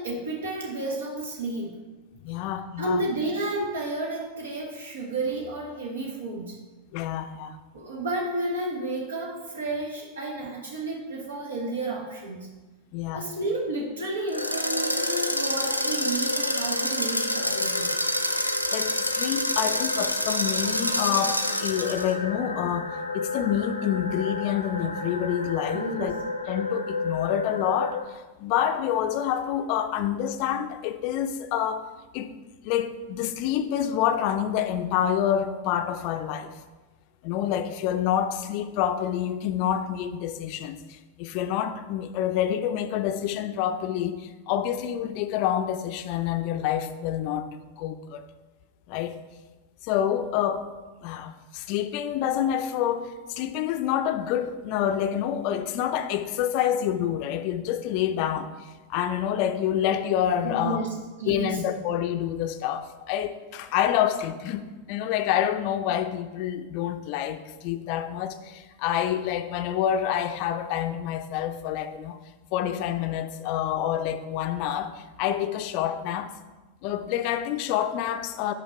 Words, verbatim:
appetite based on the sleep. Yeah, And the yeah, day I am tired, I crave sugary or heavy foods. yeah, yeah. But when I wake up fresh, I naturally prefer healthier options. Uh, Yeah. Sleep literally influences what we eat and how we make choices. Like sleep, I think that's the main uh i- like you know uh it's the main ingredient in everybody's life. Like tend to ignore it a lot, but we also have to uh, understand it is uh it like the sleep is what running the entire part of our life. You know, like if you're not sleep properly, you cannot make decisions. If you're not ma- uh, ready to make a decision properly, obviously you will take a wrong decision and your life will not go good, right? So uh, wow, sleeping doesn't have uh, sleeping is not a good uh, like you know uh, it's not an exercise you do, right? You just lay down and you know like you let your uh, Yes, brain and the yes. body do the stuff. I i love sleeping. You know, like I don't know why people don't like sleep that much. I like whenever I have a time to myself for like you know forty-five minutes uh, or like one hour, I take a short naps. Uh, like I think short naps are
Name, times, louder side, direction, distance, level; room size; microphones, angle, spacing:
voice 1, 0.0-1.7 2.8-6.6 7.7-12.5 13.1-18.0 25.7-26.1 60.4-60.9 61.2-61.6, right 2 dB, 65° right, 1.2 m, -31 dB
voice 2, 2.2-3.0 6.9-7.6 12.9-13.2 18.7-26.2 26.5-32.3 32.6-36.5 37.2-47.5 47.8-48.2 48.9-49.2 49.8-50.7 51.0-58.5 58.9-60.9 61.3-72.2 72.5-76.3 76.8-78.5, left 10 dB, 45° left, 0.5 m, -27 dB
sound 1, 14.3-28.1, left 3 dB, 85° left, 0.6 m, -33 dB
sound 2, 14.3-22.1, equal, 90° right, 0.5 m, -28 dB
6.3 x 5.2 x 4.5 m
figure-of-eight pair, 90°, 0 cm